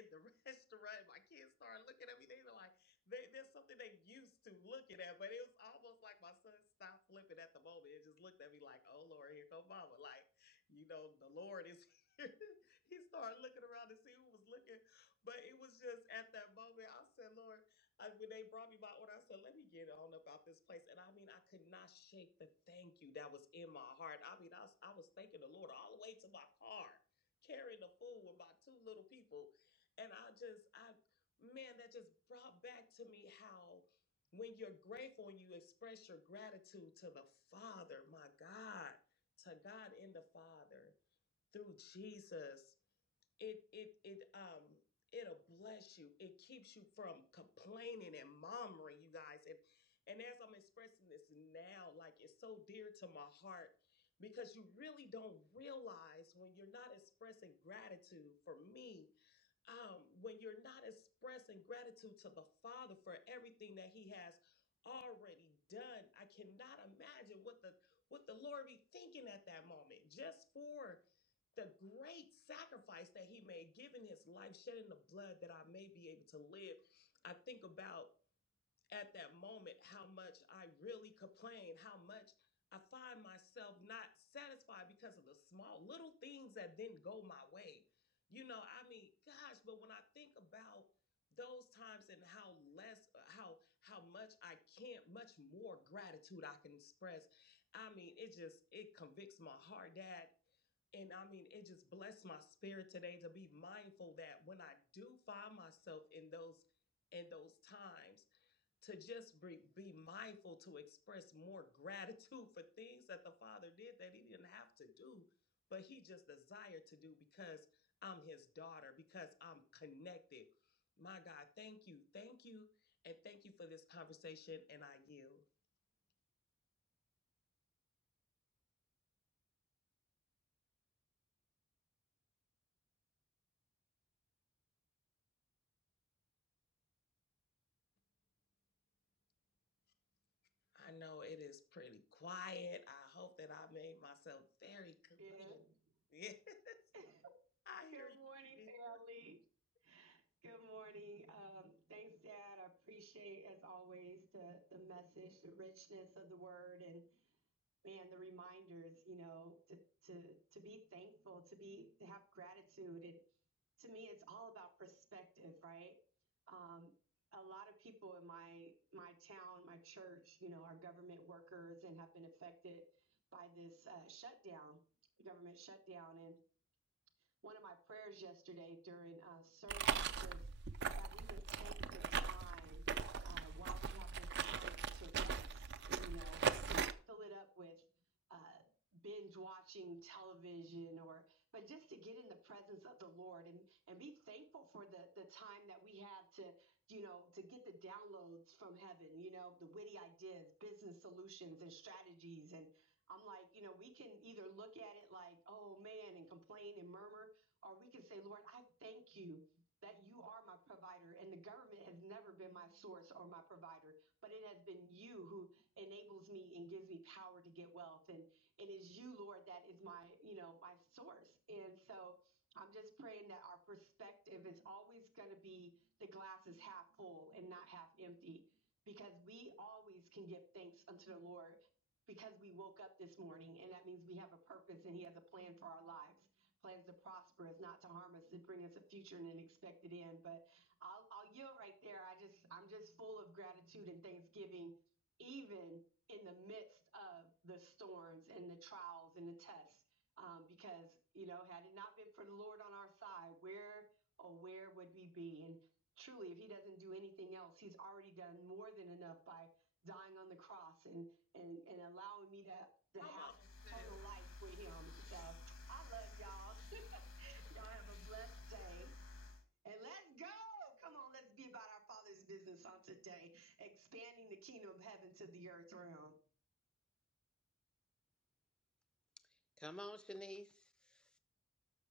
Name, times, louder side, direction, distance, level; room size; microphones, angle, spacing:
voice 1, 0.0-27.0 27.4-31.0 31.4-33.8 34.3-39.0 39.4-40.9 41.5-42.7 43.4-44.8 45.1-71.0 71.6-78.1 78.9-82.3 82.7-87.8 88.3-90.9 91.4-100.3 100.9-106.6 107.1-108.5 108.8-115.2 115.7-117.7 118.0-120.5 121.0-122.7 123.0-125.4 140.7-145.6 146.1-146.8 147.7-148.2 148.6-149.0 263.0-263.3 263.6-263.9, left 4 dB, 50° left, 0.8 m, -54 dB
voice 2, 145.2-145.7 146.9-147.3 147.9-149.4 149.8-157.0 157.8-163.2 163.8-165.9 166.5-166.9 167.3-172.8 173.3-174.8 175.2-176.4 177.4-180.5 180.9-186.4 186.6-187.8 188.3-188.6 188.9-209.4 209.8-225.7 226.0-228.4 228.9-231.6 232.1-244.7 245.2-245.8 246.1-249.8 250.2-253.8 254.2-255.6 256.0-259.5 259.8-261.1 261.3-262.7 262.9-263.3 263.7-268.9 269.6-276.1, right 3 dB, 85° right, 1.1 m, -54 dB
sound 1, 179.7-186.9, right 6 dB, 55° right, 0.5 m, -40 dB
sound 2, 263.3-269.4, left 2 dB, 70° left, 1.4 m, -54 dB
voice 3, 279.6-281.2, equal, 5° left, 0.5 m, -51 dB
12.0 x 6.3 x 3.5 m
head